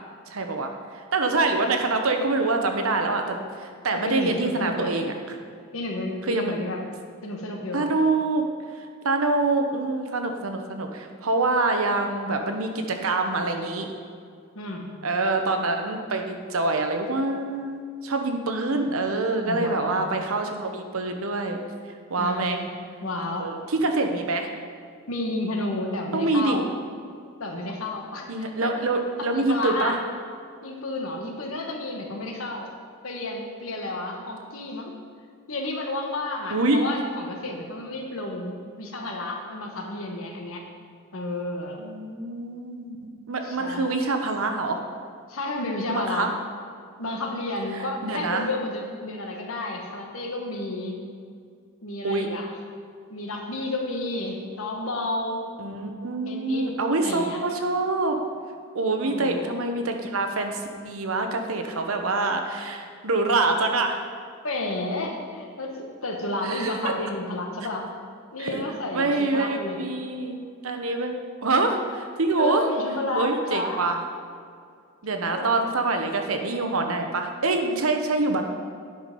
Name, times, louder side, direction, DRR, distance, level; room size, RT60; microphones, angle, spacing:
voice 1, 0.3-0.7 1.1-3.4 3.6-5.4 6.3-6.5 7.7-8.4 9.0-13.9 15.0-21.6 22.1-22.6 23.4-24.5 26.1-26.6 28.3-30.0 36.5-36.8 41.8-44.8 45.9-46.3 48.0-48.4 52.0-52.3 55.6-58.2 58.7-64.0 66.4-67.0 68.4-68.6 68.9-71.1 71.4-72.6 73.1-74.0 75.0-78.5, right 3 dB, 80° right, 5 dB, 1.0 m, -25 dB
voice 2, 3.9-4.9 5.7-6.8 7.2-7.9 14.5-14.9 19.5-20.1 22.2-22.7 23.0-23.5 25.1-26.6 27.4-28.7 29.2-30.0 30.6-32.7 33.0-34.9 35.5-40.6 41.1-41.8 43.4-43.9 45.3-46.3 47.0-51.0 51.8-52.5 53.1-55.4 56.2-56.7 57.0-57.6 59.0-59.5 64.4-67.9 68.3-69.8 72.4-73.8 75.2-75.7, left 2 dB, 75° left, 1 dB, 1.4 m, -31 dB
9.7 x 5.8 x 5.3 m, 2.3 s
head